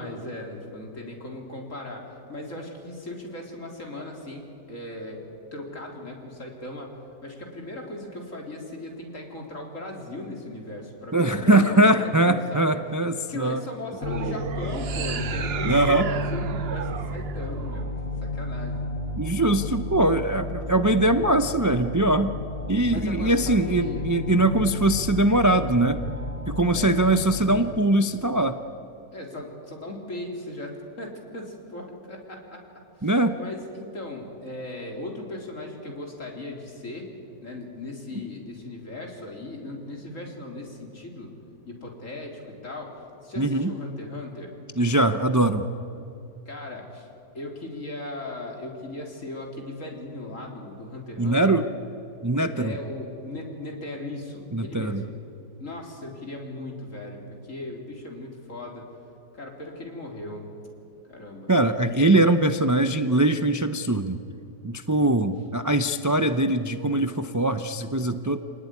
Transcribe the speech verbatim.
Mas é, tipo, não tem nem como comparar. Mas eu acho que se eu tivesse uma semana assim, é, trocado, né, com o Saitama, eu acho que a primeira coisa que eu faria seria tentar encontrar o Brasil nesse universo. Pra mim, porque lá só mostra no Japão, pô. Uhum. Justo, pô, é, é uma ideia massa, velho, pior. E, e, e assim, e, e não é como se fosse ser demorado, né? Porque como você entra, é só você dar um pulo e você tá lá. É, só, só dá um peido, você já transporta. Né? Mas, então, é, outro personagem que eu gostaria de ser, né, nesse, nesse universo aí, nesse universo não, nesse sentido hipotético e tal, você já assistiu uhum. Hunter x Hunter? Já, adoro. Eu queria, eu queria ser aquele velhinho lá do, do Hunter x Hunter. O Nero? O Netero? É, o Netero, isso. Netero. Nossa, eu queria muito, velho, porque o bicho é muito foda. Cara, pena que ele morreu. Caramba. Cara, ele era um personagem legitimamente absurdo. Tipo, a, a história dele, de como ele ficou forte, essa coisa toda.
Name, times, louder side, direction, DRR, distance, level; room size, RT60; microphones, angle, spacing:
voice 1, 0.0-5.2 5.5-12.7 13.3-18.8 22.9-24.1 26.7-27.0 29.1-32.6 33.0-37.1 37.4-41.3 41.7-42.9 43.2-44.5 46.5-47.1 47.3-51.6 52.3-55.1 55.6-58.8 59.3-60.5 61.1-61.5, left 2 dB, 50° left, 1 dB, 4.1 m, -37 dB
voice 2, 11.1-13.6 15.6-16.1 19.2-22.3 22.7-26.0 26.5-28.6 33.0-33.3 43.4-43.7 44.8-45.7 51.2-51.6 52.2-52.8 54.5-55.0 61.5-64.2 64.6-68.4, right 1 dB, 30° right, 9 dB, 0.3 m, -22 dB
sound 1, 14.0-27.6, left 1 dB, 25° left, 1.3 m, -32 dB
sound 2, 14.0-18.3, right 7 dB, 50° right, 0.8 m, -35 dB
27.5 x 19.0 x 9.7 m, 2.8 s
omnidirectional pair, 1.8 m